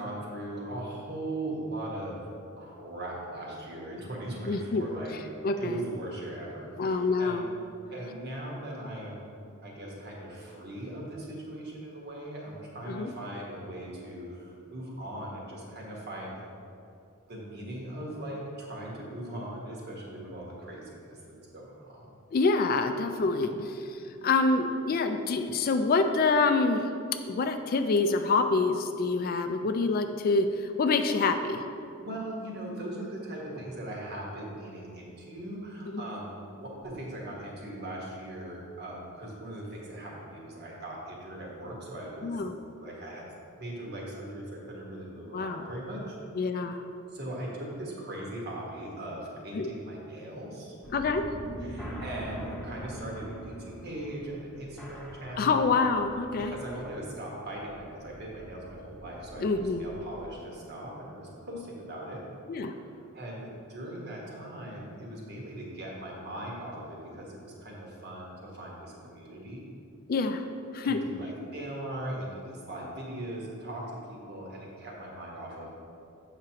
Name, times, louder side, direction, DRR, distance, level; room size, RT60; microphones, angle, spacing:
voice 1, 0.0-2.3 2.6-5.1 5.6-7.4 7.9-9.3 9.6-16.3 17.3-21.2 21.5-22.1 29.6-29.8 32.0-42.4 42.8-43.3 43.6-46.2 47.1-50.7 51.6-55.7 56.4-62.2 62.6-69.6 70.8-73.8 74.1-75.7, right 1 dB, 50° right, -3 dB, 1.3 m, -39 dB
voice 2, 4.5-4.9 5.4-5.9 6.8-7.5 12.9-13.1 22.3-23.8 24.2-26.9 27.3-31.6 42.2-42.6 45.3-45.7 46.4-46.8 49.5-49.7 50.9-51.2 55.4-56.5 59.4-59.9 62.5-62.7 70.1-70.4 70.7-71.0, left 3 dB, 45° left, 7 dB, 0.3 m, -26 dB
sound 1, 50.8-60.3, right 1 dB, 5° left, 0.9 m, -44 dB
7.4 x 5.8 x 2.9 m, 2.6 s
head